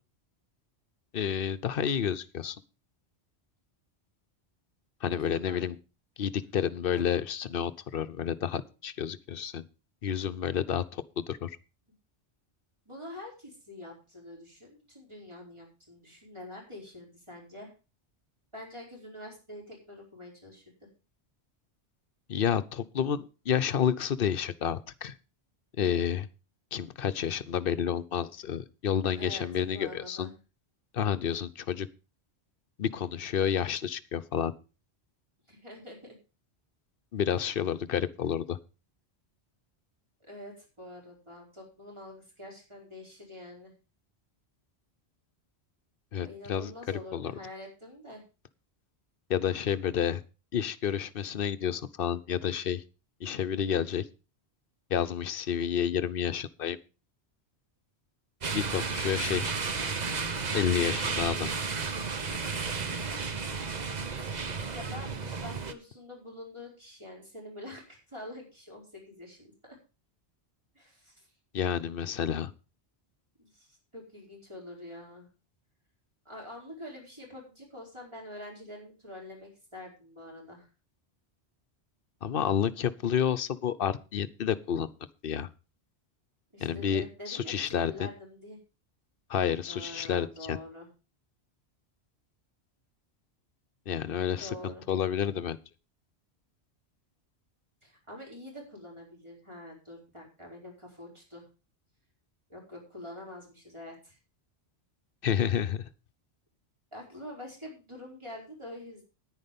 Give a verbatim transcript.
Ee, daha iyi gözüküyorsun. Hani böyle ne bileyim giydiklerin böyle üstüne oturur. Böyle daha dinç gözükürsün. Yüzün böyle daha toplu durur. Bunu herkesin yaptığını düşün. Bütün dünyanın yaptığını düşün. Neler değişirdi sence? Bence herkes üniversiteyi tekrar okumaya çalışırdı. Ya toplumun yaş algısı değişirdi artık. Ee, kim kaç yaşında belli olmaz. Ee, Yoldan geçen Evet, birini bu arada. görüyorsun. Daha diyorsun çocuk bir konuşuyor yaşlı çıkıyor falan. Biraz şey olurdu, garip olurdu. Evet, bu arada. Toplumun algısı gerçekten değişir yani. Evet, biraz İnanılmaz garip olurdu. olurdu. Hayal ettim de. Ya da şey böyle iş görüşmesine gidiyorsun falan ya da şey işe biri gelecek. Yazmış C V'ye yirmi yaşındayım. Bir konuşuyor şey elli yaşında adam. Ya da iş başvurusunda bulunduğun kişi, yani seni mülakata alan kişi on sekiz yaşında. Yani mesela Çok ilginç olur ya. A- Anlık öyle bir şey yapabilecek olsam ben öğrencilerimi trollemek isterdim bu arada. ama anlık yapılıyor olsa bu art niyetli de kullanılırdı ya. Yani İşte bir de, dedim suç ya işlerdin. trollerdim diye. Hayır, suç Ha, işlerken. doğru. Yani öyle Doğru. sıkıntı olabilirdi bence. Ama iyi de kullanabilir. Ha, dur bir dakika, benim kafa uçtu. Yok yok, kullanamazmışız, evet. Aklıma başka bir durum geldi de o yüzden.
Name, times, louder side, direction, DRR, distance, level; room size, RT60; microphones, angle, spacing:
voice 1, 1.1-2.6 5.0-5.8 6.2-9.6 10.0-11.6 22.3-25.2 25.8-26.3 26.7-30.3 30.9-31.9 32.8-34.5 37.1-38.6 46.1-47.3 49.3-50.2 50.5-52.8 53.2-54.1 54.9-56.8 58.5-59.5 60.5-61.5 71.5-72.5 82.2-84.9 85.2-85.5 86.6-88.1 89.3-90.6 93.9-95.6 105.2-105.8, left 8 dB, 60° left, 13 dB, 0.9 m, -30 dB
voice 2, 5.1-5.6 6.9-7.0 12.8-17.7 18.5-20.9 29.1-29.5 29.7-30.3 35.5-36.1 40.3-43.7 46.2-48.2 64.7-69.8 70.7-71.3 73.4-75.3 76.2-80.7 86.5-88.6 89.7-90.9 94.4-94.9 97.8-101.5 102.5-104.2 106.9-109.0, left 1 dB, 25° right, -1 dB, 4.8 m, -46 dB
sound 1, 58.4-65.7, right 4 dB, 40° right, 1.0 m, -33 dB
10.0 x 9.8 x 5.3 m, 0.33 s
omnidirectional pair, 1.1 m